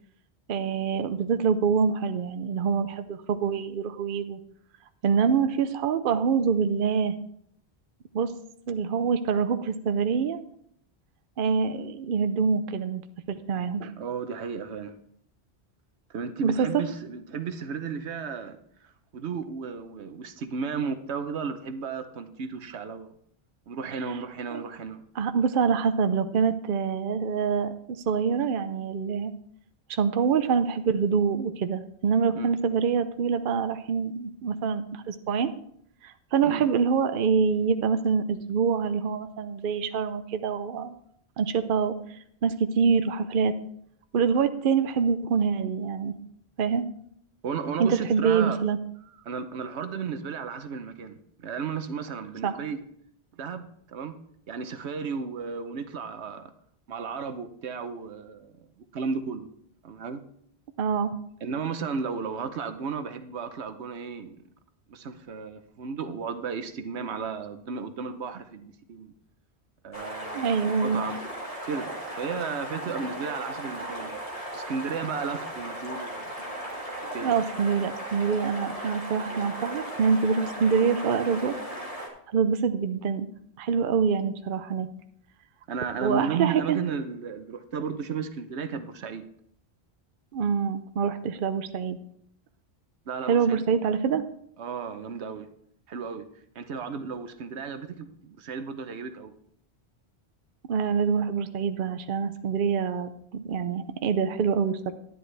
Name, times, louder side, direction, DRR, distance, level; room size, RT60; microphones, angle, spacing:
voice 1, 0.5-4.4 5.0-7.1 8.1-8.3 8.7-10.4 11.4-13.0 13.3-13.9 16.4-16.8 24.5-24.6 25.2-29.3 29.9-35.5 36.0-40.9 41.4-43.5 44.1-46.1 46.6-46.8 47.8-48.8 52.4-52.6 60.8-61.1 70.3-71.0 77.2-81.5 82.3-83.3 83.6-84.9 86.0-86.8 90.3-92.0 93.2-94.2 100.7-104.9, right 6 dB, 60° right, 9 dB, 0.7 m, -25 dB
voice 2, 14.0-14.9 16.1-18.6 19.1-23.1 23.7-25.0 32.3-32.5 36.4-36.6 47.4-48.6 49.3-52.8 53.4-54.1 54.5-56.5 56.9-58.6 58.9-59.5 59.8-60.2 61.4-64.3 64.9-69.1 69.8-71.2 71.7-74.2 74.5-76.3 77.1-77.4 85.7-89.2 93.1-93.6 94.6-95.5 95.9-96.2 96.5-99.3, right 5 dB, 80° right, 9 dB, 1.1 m, -34 dB
sound 1, 69.9-82.1, right 1 dB, 35° left, 2.0 m, -36 dB
11.0 x 10.0 x 3.3 m, 0.68 s
omnidirectional pair, 1.1 m